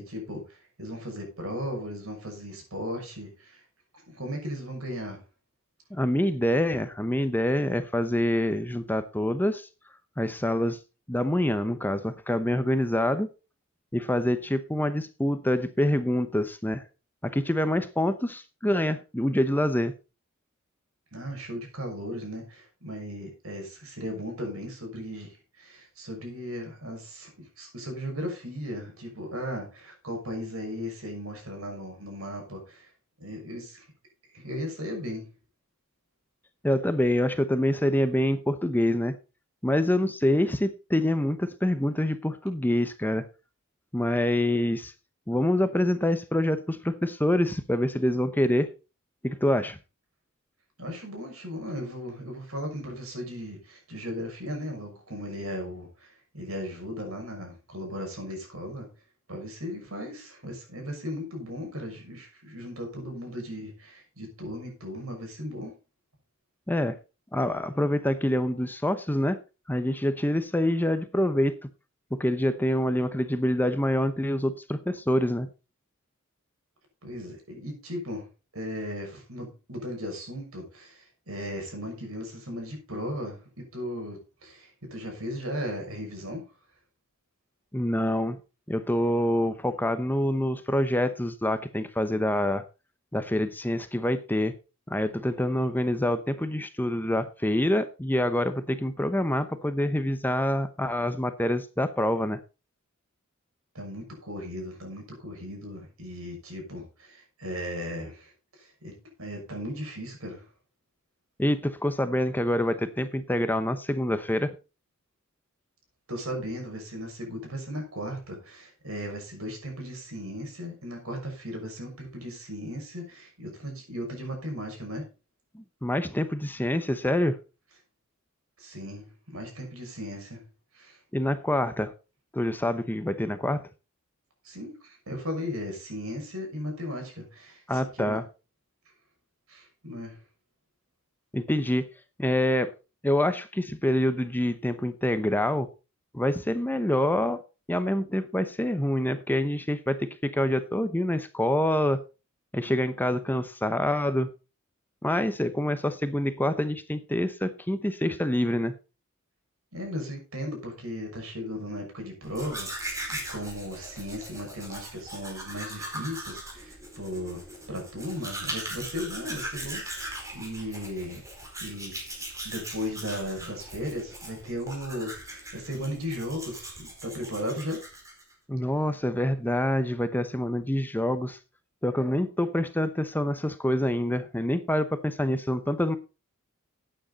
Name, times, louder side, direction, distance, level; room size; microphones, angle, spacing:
voice 1, 0.0-3.6 4.1-5.2 21.1-32.9 33.2-33.8 34.3-35.3 50.8-58.9 59.3-65.7 77.0-78.3 78.5-86.4 103.7-110.4 116.1-125.1 128.6-130.4 130.7-131.0 134.4-138.2 139.5-140.2 159.7-171.2 171.6-171.9 172.4-177.8, equal, 85° right, 6.5 m, -36 dB
voice 2, 5.9-9.7 10.2-10.8 11.1-13.3 13.9-16.8 17.2-19.9 36.6-39.1 39.6-43.2 43.9-44.9 45.3-48.7 49.2-49.8 66.7-66.9 67.3-69.4 69.7-71.5 72.1-75.5 87.7-88.4 88.7-92.6 93.1-94.5 94.9-102.4 111.4-114.5 125.5-127.4 131.1-131.9 132.3-133.6 137.7-138.2 141.3-141.8 142.2-142.7 143.0-145.7 146.1-147.4 147.7-152.0 152.5-154.3 155.0-158.7 178.5-181.4 181.8-186.0, left 1 dB, 10° left, 0.8 m, -26 dB
Domestic sounds home sounds, 162.2-178.3, right 1 dB, 15° right, 4.5 m, -39 dB
12.5 x 9.2 x 4.2 m
head